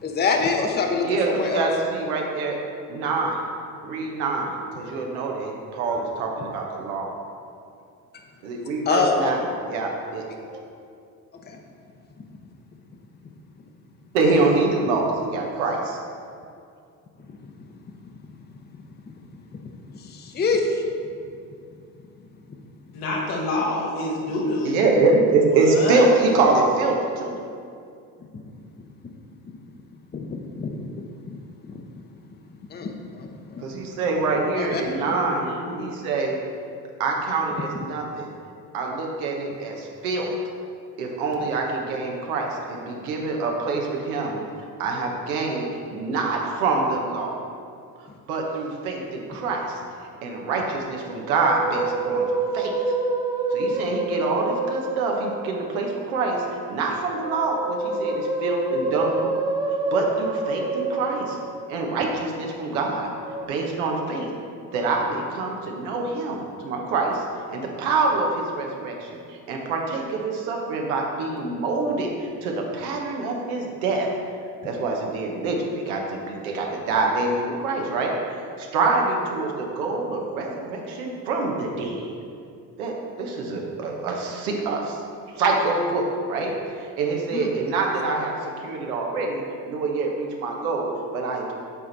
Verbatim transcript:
Is that it? Or should I be looking yeah, you guys see right there, nine. Read nine, because you'll know that Paul is talking about the law. Read uh, nine. Yeah. Okay. That he don't need the law because he got Christ. Sheesh. Not the law, is doo-doo. Yeah, it's, it's filth. He called it filth too. Because he said right here in nine, he said, I count it as nothing. I look at it as filth. If only I can gain Christ and be given a place with him, I have gained not from the law, but through faith in Christ and righteousness from God based on faith. So he's saying he get all this good stuff, he can get the place with Christ, not from the law, which he said is filth and dung, but through faith in Christ and righteousness from God based on faith, that I may come to know him, to my Christ, and the power of his resurrection, and partake of his suffering by being molded to the pattern of his death. That's why it's a dead religion. They got to be, they got to die daily for Christ, right? Striving towards the goal of resurrection from the dead. That this is a, a, a, a psycho book, right? And it said, and not that I have secured it already, nor yet reached my goal, but I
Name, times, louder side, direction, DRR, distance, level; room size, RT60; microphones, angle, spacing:
voice 1, 0.0-1.7 8.9-9.3 11.5-11.6 14.2-14.4 17.3-17.4 19.1-20.9 28.3-28.4 29.4-29.5 30.1-31.4 31.7-31.8 32.7-33.9 34.5-34.8 87.3-87.5, left 4 dB, 25° left, 3 dB, 0.7 m, -26 dB
voice 2, 1.0-2.6 2.9-3.4 3.8-7.1 8.4-9.4 9.7-10.6 14.1-16.0 24.6-27.4 33.6-35.5 35.8-36.4 37.0-38.3 38.7-40.3 41.0-44.4 44.8-47.4 48.3-49.8 50.2-52.3 52.5-52.7 53.5-56.4 56.7-59.3 59.9-61.4 61.7-63.1 63.5-64.3 64.7-67.2 67.5-74.1 74.6-78.1 78.6-82.1 82.8-85.0 85.4-86.5 86.8-88.3 88.6-91.5, right 3 dB, 85° right, 0 dB, 1.1 m, -25 dB
voice 3, 22.9-24.9 25.5-26.2 34.9-35.2 35.4-36.0, left 2 dB, 85° left, -3 dB, 1.6 m, -27 dB
Musical instrument, 51.1-55.8 57.1-61.9 63.0-63.5, right 3 dB, 10° right, 0.7 m, -27 dB
8.2 x 4.5 x 4.0 m, 2.4 s
hypercardioid pair, 70°, 43 cm